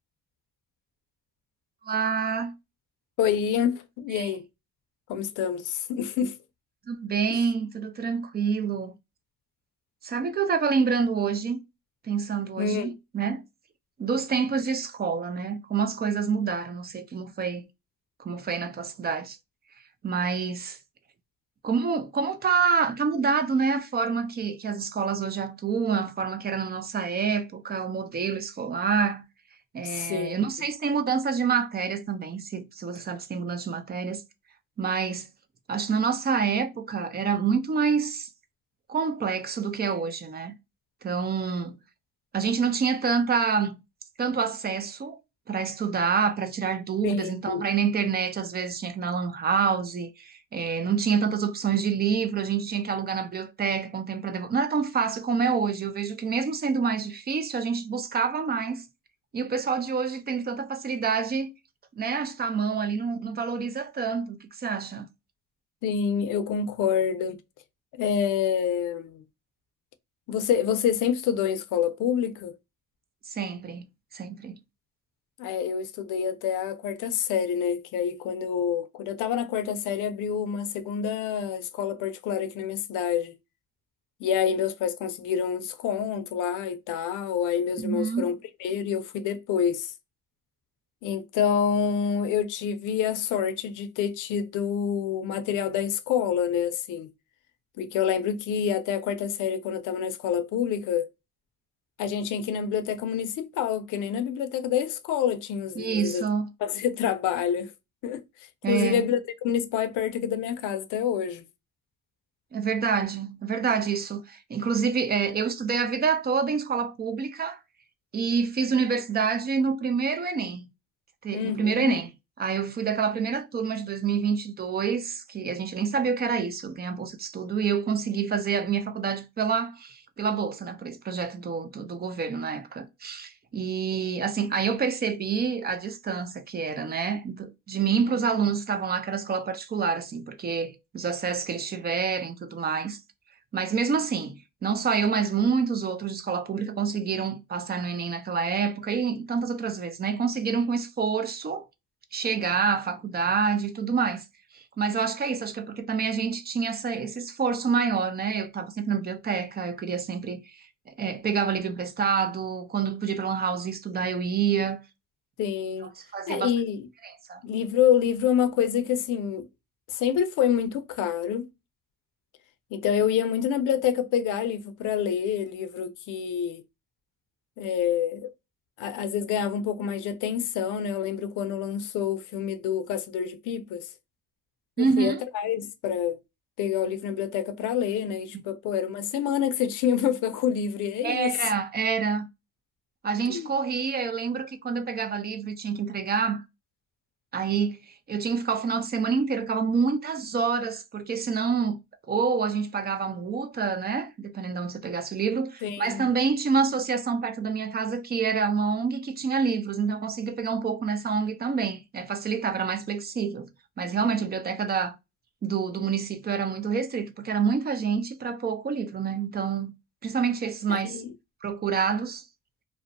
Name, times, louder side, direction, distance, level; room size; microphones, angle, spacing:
voice 1, 1.8-2.5 4.1-4.3 6.9-8.9 10.0-11.6 12.1-13.4 14.0-17.7 18.2-19.4 20.0-20.8 21.6-29.2 29.7-34.2 34.8-35.3 35.7-38.3 38.9-40.5 41.0-41.8 42.3-43.8 44.2-45.2 45.5-58.9 59.3-61.5 62.0-65.1 73.3-73.9 74.1-74.6 87.8-88.3 105.8-106.5 108.6-109.1 112.5-117.6 118.1-120.7 121.2-122.1 122.4-143.0 143.5-151.6 152.1-154.2 154.5-164.8 166.0-166.5 167.3-167.4 184.8-185.2 191.0-192.3 193.0-196.4 197.3-201.8 202.1-213.5 213.8-215.0 215.4-219.7 220.0-221.0 221.4-222.2, right 6 dB, 30° right, 0.5 m, -27 dB
voice 2, 3.2-4.4 5.1-6.4 12.6-12.9 29.8-30.3 47.0-47.7 65.8-67.4 68.0-69.2 70.3-72.5 75.4-83.4 84.2-89.9 91.0-97.1 97.8-101.1 102.0-106.2 106.6-107.7 108.0-108.2 108.7-111.4 121.3-122.0 165.4-165.9 166.3-166.9 167.4-169.5 169.9-171.5 172.7-176.6 177.6-178.3 178.8-183.9 184.8-186.2 186.6-191.3 193.3-193.5 205.6-206.1 220.7-221.1, left 8 dB, 85° left, 0.5 m, -27 dB
2.5 x 2.1 x 2.5 m
cardioid pair, 90°, 30 cm